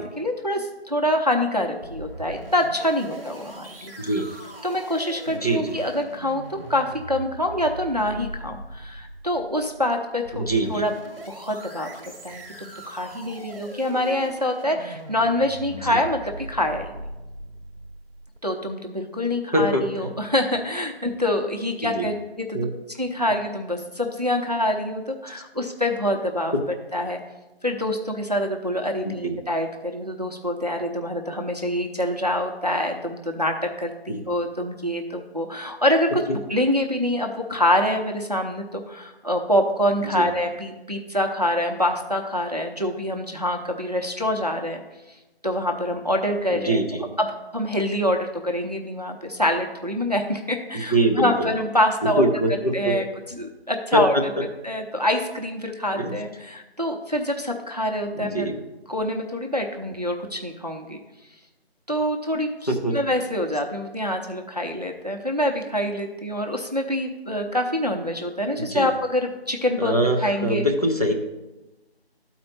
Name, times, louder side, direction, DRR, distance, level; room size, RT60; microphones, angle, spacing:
voice 1, 0.2-3.9 4.6-10.9 11.3-11.9 12.2-16.9 18.4-22.5 23.0-26.5 26.9-27.2 27.6-36.2 36.5-44.8 45.4-46.8 47.2-47.3 47.5-52.3 52.7-53.1 53.4-54.1 54.6-58.5 58.9-61.0 61.9-70.0 70.2-70.6, left 1 dB, 40° right, 4 dB, 0.6 m, -25 dB
sound 1, 1.5-18.4, right 1 dB, 60° right, 1.0 m, -41 dB
voice 2, 5.3-5.8 10.3-10.9 15.7-16.0 19.5-20.1 21.8-22.1 22.5-22.7 26.5-26.6 29.0-29.4 34.1-34.2 40.1-40.3 46.5-47.1 50.7-51.5 52.0-52.9 53.9-54.2 56.0-56.2 58.1-58.6 62.7-63.0 68.6-68.9 69.8-71.1, right 1 dB, 35° left, 1 dB, 0.7 m, -24 dB
12.5 x 4.3 x 4.1 m, 1.0 s
figure-of-eight pair, 175°, 32 cm